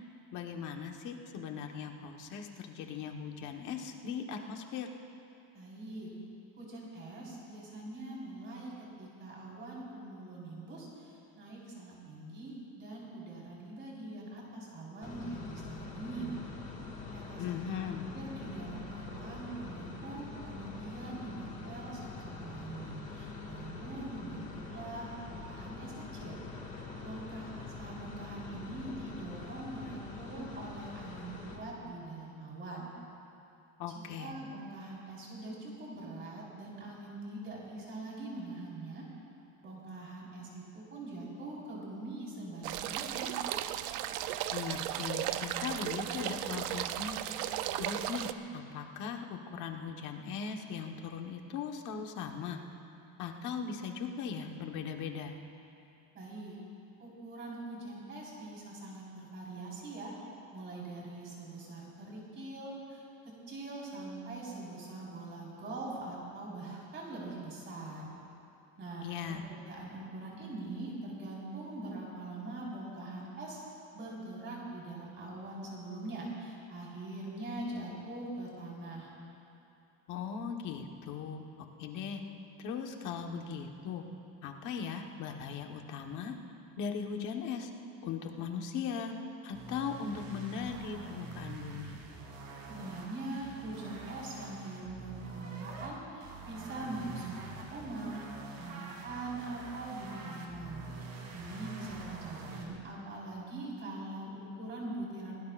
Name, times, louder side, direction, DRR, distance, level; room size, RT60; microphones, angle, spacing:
voice 1, 0.3-4.9 17.4-18.1 33.8-34.3 44.5-47.2 47.8-52.6 53.2-55.3 69.0-69.4 80.1-81.4 81.8-82.2 82.6-84.0 84.4-86.3 86.8-87.7 88.0-89.1 89.4-92.0, left 6 dB, 55° left, 3 dB, 1.4 m, -39 dB
voice 2, 5.5-6.1 6.6-8.7 9.0-16.4 17.1-17.9 18.1-26.4 27.0-32.9 33.9-39.1 39.6-43.5 56.1-56.6 57.0-60.1 60.5-63.0 63.5-68.1 68.8-73.6 73.9-79.1 92.7-105.4, right 2 dB, 30° right, -4 dB, 4.5 m, -43 dB
sound 1, 15.0-31.6, left 4 dB, 20° left, 2.2 m, -44 dB
sound 2, 42.6-48.3, right 12 dB, 75° right, 0.7 m, -35 dB
sound 3, 89.5-95.9 96.2-102.7, right 4 dB, 45° right, 2.8 m, -46 dB
26.0 x 18.5 x 2.5 m, 2.8 s
cardioid pair, 165°, 37 cm